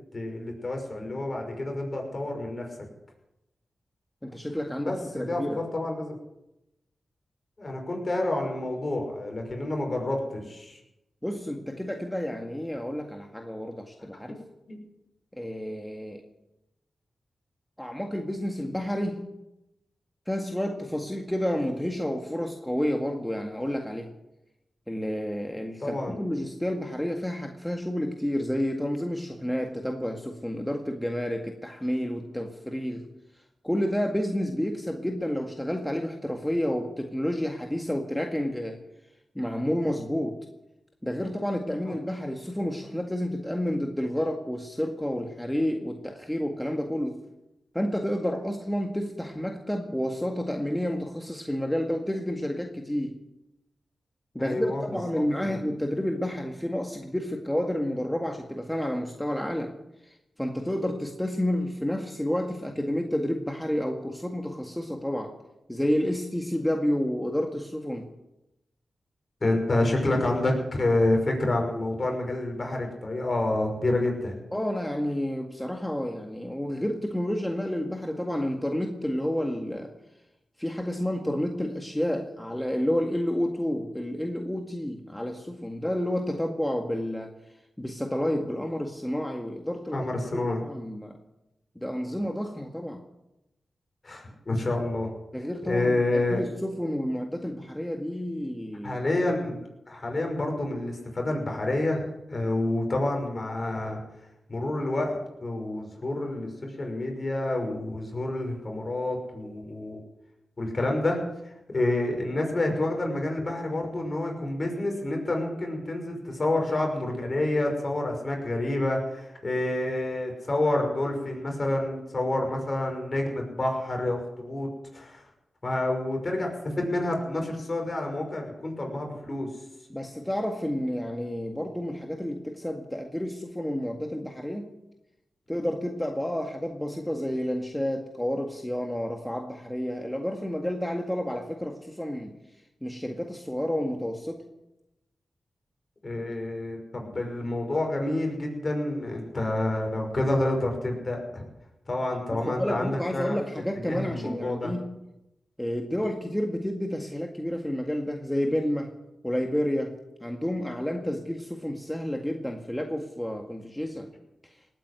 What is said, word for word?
للتوسع، اللي هو بعد كده تبدا تطور من نفسك. انت شكلك عندك بس دي افكار طبعا لازم. انا كنت قاري عن الموضوع لكن انا ما جربتش. بص انت كده كده يعني ايه، اقول لك على حاجه برضه عشان تبقى عارف. إيه اعماق البيزنس البحري فيها شويه تفاصيل كده مدهشه وفرص قويه برضه، يعني هقول لك عليها. ال- الخدمات طبعا اللوجستية البحرية فيها حاجة، فيها شغل كتير زي تنظيم الشحنات، تتبع السفن، إدارة الجمارك، التحميل والتفريغ. كل ده بيزنس بيكسب جدا لو اشتغلت عليه باحترافية وبتكنولوجيا حديثة وتراكنج معمول مظبوط. ده غير طبعا التأمين البحري، السفن والشحنات لازم تتأمن ضد الغرق والسرقة والحريق والتأخير والكلام ده كله. فأنت تقدر أصلا تفتح مكتب وساطة تأمينية متخصص في المجال ده وتخدم شركات كتير. ده غير ايوه طبعا بالظبط المعاهد كده. والتدريب البحري، في نقص كبير في الكوادر المدربة عشان تبقى فاهم على مستوى العالم. فانت تقدر تستثمر في نفس الوقت في أكاديمية تدريب بحري أو كورسات متخصصة طبعا زي الاس تي سي دبليو وإدارة السفن. انت شكلك عندك آه، فكره عن موضوع المجال البحري بطريقه كبيره جدا. اه انا يعني بصراحة يعني، وغير تكنولوجيا النقل البحري طبعا انترنت اللي هو ال... في حاجة اسمها انترنت الأشياء على اللي هو ال إل أو تو ال إل أو تي على السفن، ده اللي هو التتبع بال بالستلايت بالقمر الصناعي وإدارة عمر الأحوال دي الصناعي. طبعا. ده أنظمة ضخمة طبعا. ما شاء الله. ده غير طبعا تأهيل آه، السفن والمعدات البحرية دي. حاليا حاليا برضو من الاستفادة البحرية، آه، وطبعا مع مرور الوقت وظهور السوشيال ميديا وظهور الكاميرات و- والكلام ده، آه، الناس بقت واخدة المجال البحري برضو ان هو يكون بيزنس، ان انت ممكن تنزل تصور شعاب مرجانية، تصور اسماك غريبة، آه، تصور دولفين مثلا، تصور مثلا نجمة بحر، اخطبوط، و- وترجع تستفيد منها بنشر الصور دي على مواقع بتكون طالبها بفلوس. بس تعرف إن يعني برضو من الحاجات اللي بتكسب تأجير السفن والمعدات البحرية. تقدر تبدأ بقى حاجات بسيطة زي لانشات، قوارب صيانة، رافعات بحرية. الإيجار في المجال ده عليه طلب على فكرة، خصوصا من الشركات الصغيرة والمتوسطة. إيه، طب الموضوع جميل جدا. انت لو كده تقدر تبدأ طبعا وخد طالما انت بالك برضه، عندك عايز أقول لك فعلا حاجات اتجاه كمان عشان للموضوع يعني ده. إيه، دول كتير بتدي تسهيلات كبيرة في المجال ده زي بنما وليبيريا، عندهم أعلان تسجيل سفن سهلة جدا في لاك اوف كونفشيسن.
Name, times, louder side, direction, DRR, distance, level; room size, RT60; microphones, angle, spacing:
voice 1, 0.1-2.7 4.8-6.2 7.6-10.8 14.7-14.8 25.8-26.2 41.9-42.0 54.4-54.8 55.4-55.6 69.4-74.3 89.9-90.6 94.0-95.1 95.7-96.4 98.8-99.6 99.9-104.0 104.5-105.1 105.4-110.0 110.6-124.7 124.9-125.2 125.6-129.5 146.0-151.5 151.9-153.4 153.9-154.7, left 2 dB, 45° left, 2 dB, 5.7 m, -28 dB
voice 2, 4.2-5.6 11.2-14.4 15.4-16.2 17.8-19.3 20.3-24.1 24.9-33.1 33.6-38.8 39.4-40.4 41.0-47.2 47.7-53.2 54.3-59.7 60.0-65.3 65.7-68.1 74.5-79.9 80.6-87.3 87.8-90.1 90.3-91.2 91.8-93.0 95.3-96.0 96.3-99.0 129.9-134.7 135.5-142.4 142.8-144.4 152.3-154.9 155.6-158.9 159.2-159.9 160.2-164.1, equal, 10° left, 3 dB, 1.9 m, -30 dB
18.5 x 9.3 x 7.9 m, 0.91 s
cardioid pair, 50°, 0 cm